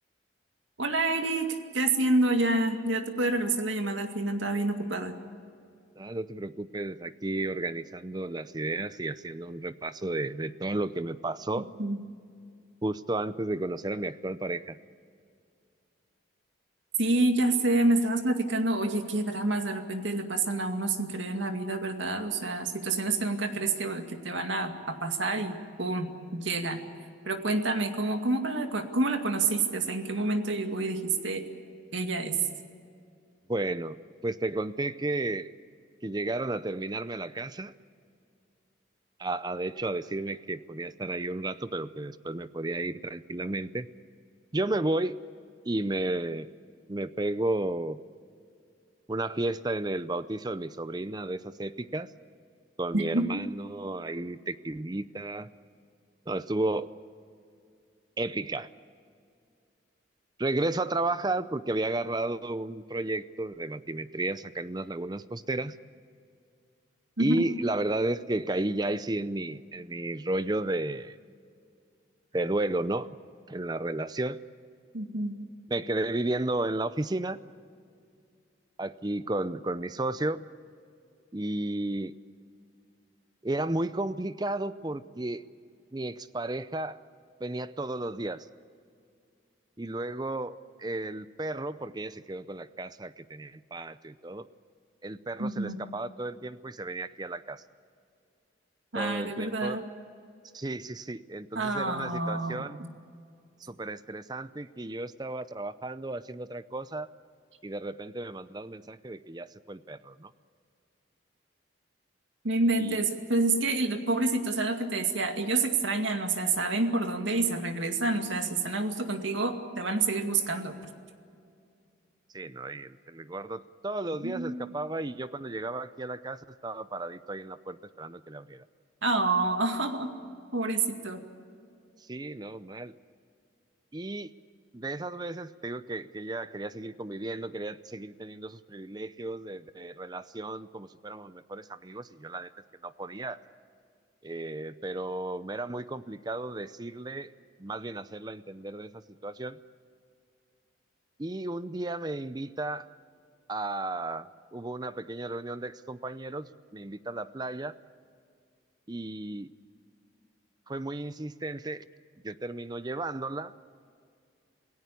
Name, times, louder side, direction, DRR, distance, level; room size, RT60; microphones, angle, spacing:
voice 1, 0.8-5.1 11.8-12.0 17.0-26.8 27.3-31.4 31.9-32.4 52.9-53.4 67.2-67.4 74.9-75.3 95.4-95.8 98.9-99.9 101.6-102.9 112.4-120.8 124.2-124.6 129.0-130.1 130.5-131.2, right 2 dB, 90° right, 5 dB, 2.2 m, -28 dB
voice 2, 6.0-11.7 12.8-14.8 33.5-35.5 36.0-37.7 39.2-43.9 44.5-45.2 45.6-46.5 46.9-48.0 49.1-52.1 52.8-55.5 56.3-56.9 58.2-58.7 60.4-65.8 67.2-71.2 72.3-73.2 73.5-74.4 75.7-77.4 78.8-80.4 81.3-82.1 83.4-85.4 85.9-87.0 87.4-88.5 89.8-94.5 95.0-97.6 98.9-99.8 100.5-102.8 103.6-107.1 107.6-110.3 112.8-113.0 122.3-128.6 132.0-132.9 133.9-134.3 134.7-142.5 142.8-143.4 144.2-147.3 147.6-149.6 151.2-152.9 153.5-157.8 158.9-159.5 160.7-161.9 162.2-163.5, right 2 dB, 20° right, 14 dB, 0.6 m, -33 dB
27.5 x 17.0 x 8.4 m, 2.4 s
head